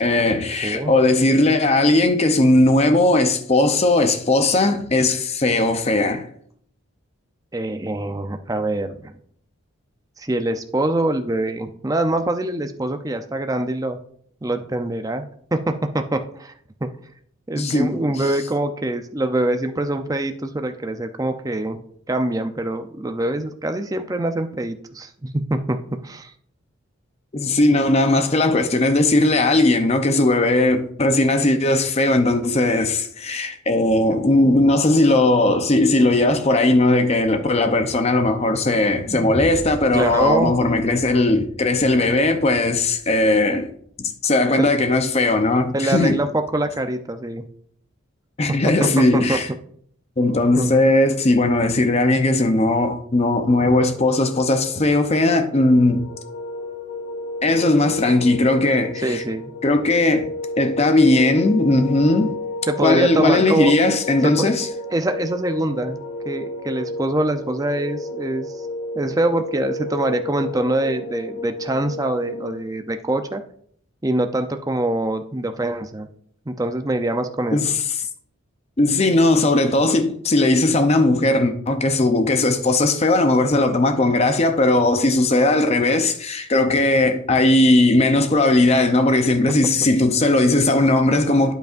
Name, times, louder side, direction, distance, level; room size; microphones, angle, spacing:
voice 1, 0.0-6.3 17.5-18.0 27.3-43.7 44.0-46.2 48.4-49.5 50.2-56.0 57.4-59.2 59.6-60.3 60.6-62.3 62.8-64.7 77.5-77.8 78.8-91.5, left 2 dB, 30° left, 0.6 m, -18 dB
voice 2, 7.5-9.1 10.2-14.0 14.4-15.3 15.5-16.5 16.8-16.9 17.5-21.8 22.1-25.8 26.0-26.3 39.9-40.6 44.6-44.7 45.7-47.5 48.5-49.4 50.6-50.7 59.0-59.5 62.7-63.7 64.2-64.5 64.9-66.0 66.2-68.5 68.9-73.4 74.0-76.1 76.5-77.6 89.5-89.6, right 1 dB, 15° right, 0.5 m, -24 dB
sound 1, 39.0-43.4, equal, 10° left, 3.2 m, -36 dB
sound 2, 53.2-72.6, left 2 dB, 80° left, 2.5 m, -32 dB
9.2 x 7.9 x 2.5 m
head